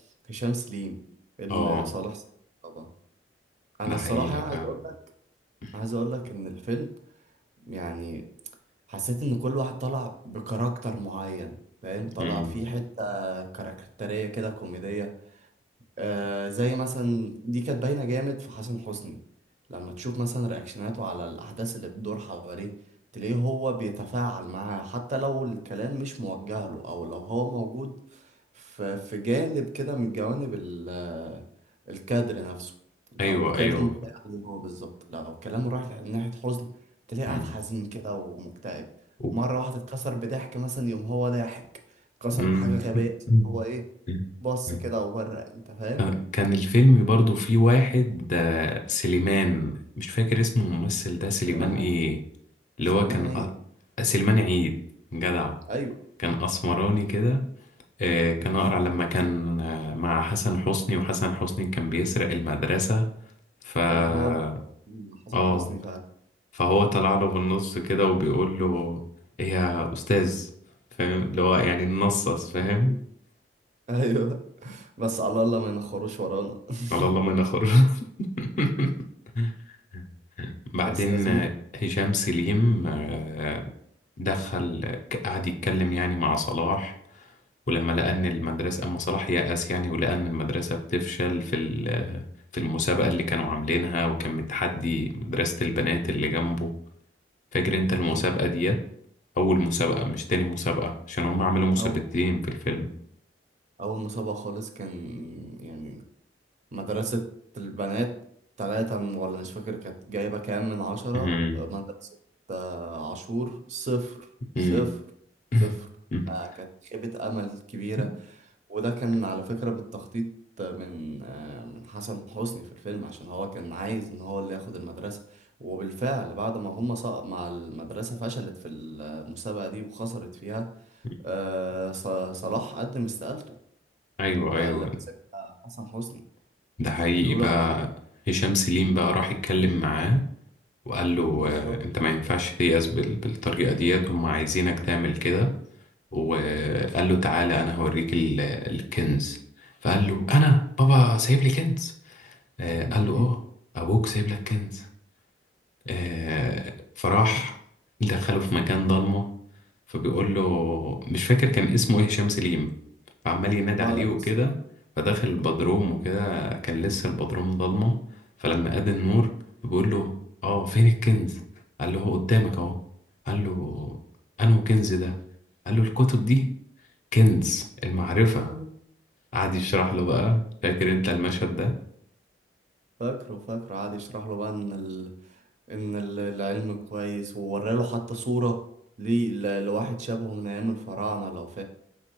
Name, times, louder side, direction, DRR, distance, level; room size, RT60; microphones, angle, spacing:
voice 1, 0.3-1.0 1.4-2.2 2.6-2.9 3.8-4.9 5.7-6.9 7.7-8.2 8.9-11.5 11.8-15.1 16.0-19.2 19.7-22.7 23.1-28.2 28.5-31.4 31.9-32.7 33.2-36.7 37.1-38.9 39.3-41.6 42.2-43.1 43.4-43.8 44.4-46.1 51.5-51.9 52.9-53.4 55.7-56.0 63.9-64.4 64.9-66.0 72.8-73.0 73.9-77.1 80.8-81.4 98.0-98.2 101.8-102.0 103.8-106.0 106.7-107.3 107.5-108.1 108.6-111.3 111.5-111.8 112.5-114.3 114.7-114.9 115.6-115.9 116.3-118.4 118.7-120.3 120.6-130.7 131.2-133.4 134.4-134.9 135.3-136.2 137.2-137.7 138.5-138.8 141.4-141.8 152.7-153.3 163.8-164.5 178.3-178.7 183.0-185.1 185.7-188.6 189.0-191.6, right 2 dB, 40° right, 5 dB, 0.5 m, -31 dB
voice 2, 1.5-1.9 3.9-4.7 12.2-12.5 33.2-33.9 37.3-37.5 39.2-39.3 42.4-43.5 44.1-44.2 44.7-44.8 46.0-52.2 52.8-53.5 54.0-54.7 55.1-55.6 56.2-57.4 58.0-63.1 63.6-64.6 65.3-65.7 66.5-69.0 69.4-70.5 71.0-73.0 76.9-78.9 79.4-79.5 79.9-80.0 80.4-81.5 81.8-83.6 84.2-86.9 87.7-92.2 92.5-96.7 97.5-98.8 99.4-102.9 111.1-111.6 114.6-114.8 115.5-115.7 116.1-116.3 118.0-118.1 134.2-134.9 136.8-137.9 138.3-140.2 140.9-145.5 146.1-149.4 149.8-153.4 153.7-154.8 155.9-156.7 157.0-157.5 158.0-159.3 159.9-162.7 163.2-164.5 165.0-168.0 168.4-169.3 169.6-170.2 170.4-171.4 171.8-172.8 173.3-174.0 174.4-175.2 175.7-176.5 177.1-178.5 179.3-181.7, left 1 dB, 45° left, 4 dB, 0.5 m, -24 dB
4.7 x 3.5 x 3.0 m, 0.68 s
head